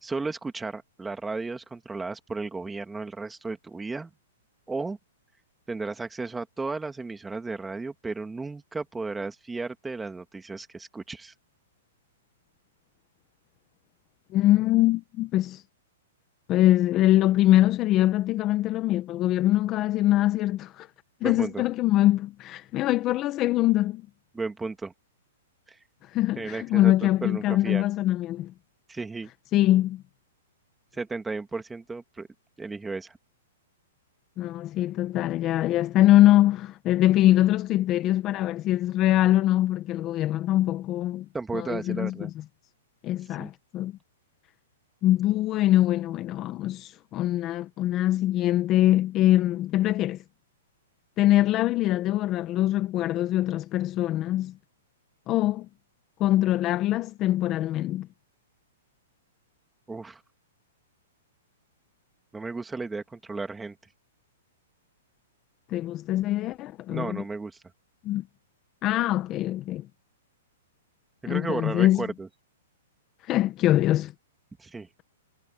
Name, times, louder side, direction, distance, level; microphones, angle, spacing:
voice 1, 0.0-4.1 4.7-5.0 5.7-11.3 21.2-21.6 24.3-24.9 26.4-27.8 28.9-29.3 30.9-32.3 32.6-33.1 41.3-42.3 43.4-43.5 59.9-60.2 62.3-63.8 66.9-67.5 71.2-72.3 74.6-74.9, right 3 dB, 5° right, 2.3 m, -34 dB
voice 2, 14.3-15.6 16.5-20.9 21.2-24.1 26.0-28.5 29.5-30.0 34.4-41.2 41.5-42.4 43.0-44.0 45.0-50.2 51.2-54.6 55.3-55.7 56.2-58.1 65.7-67.2 68.0-68.2 68.8-69.9 71.3-72.1 73.2-74.1, left 14 dB, 25° left, 1.0 m, -23 dB
hypercardioid pair, 150°, 0 cm